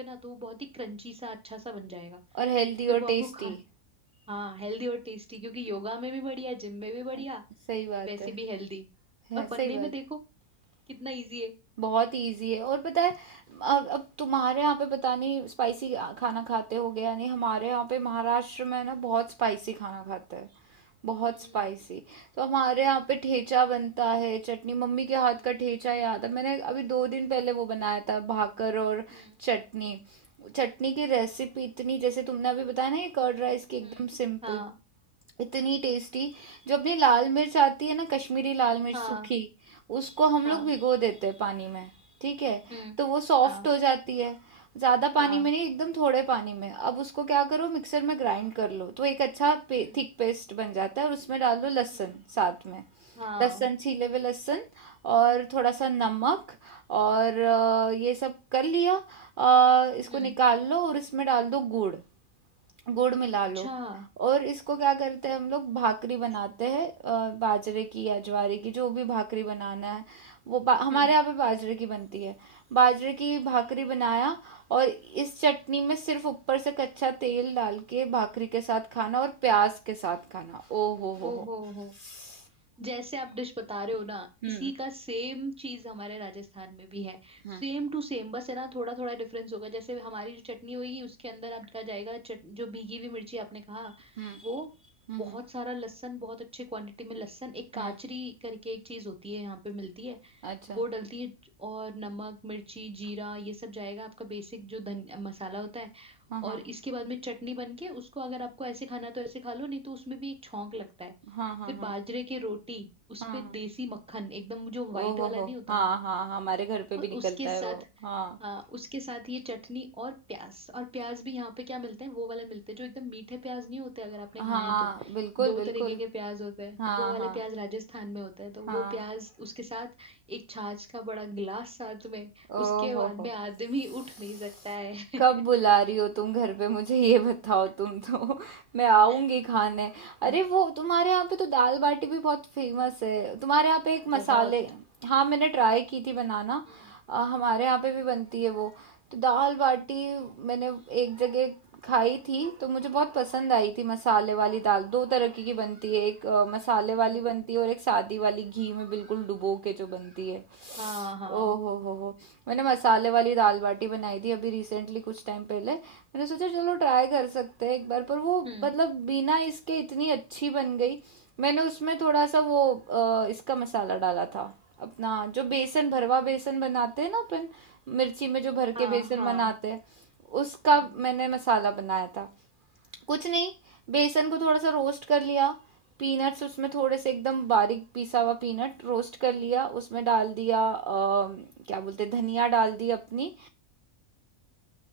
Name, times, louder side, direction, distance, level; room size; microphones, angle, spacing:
voice 1, 0.0-2.2 2.9-3.5 4.3-7.4 8.0-8.9 9.3-10.2 10.9-11.5 21.3-21.7 25.3-25.4 29.1-29.3 33.8-34.1 34.4-34.7 38.9-39.3 40.4-40.7 42.7-43.0 43.4-43.7 45.2-45.5 49.8-49.9 51.9-52.2 53.1-53.7 60.1-60.4 63.5-64.1 70.9-71.1 81.2-82.0 82.8-94.7 95.2-101.3 101.6-111.1 111.7-115.9 116.9-117.8 118.4-125.1 125.4-135.4 139.1-139.2 140.3-140.4 144.1-144.5 146.7-146.9 157.0-157.2 160.8-161.5 168.4-168.7 178.7-179.5, equal, 5° right, 0.9 m, -37 dB
voice 2, 2.4-3.6 7.7-8.3 9.3-9.9 11.8-20.5 21.0-34.6 35.4-41.9 42.2-62.0 62.9-63.7 64.2-81.4 82.0-82.4 84.4-84.7 87.4-87.6 94.2-94.4 95.1-95.3 97.8-97.9 100.4-100.8 106.3-106.6 111.3-111.9 113.2-113.5 114.9-118.4 124.4-126.0 126.8-127.4 128.7-129.0 132.5-133.3 135.2-144.7 145.0-151.5 151.8-174.5 174.8-179.8 180.3-182.3 183.1-185.5 186.0-193.5, right 7 dB, 65° right, 0.5 m, -27 dB
6.5 x 6.1 x 4.7 m
omnidirectional pair, 1.5 m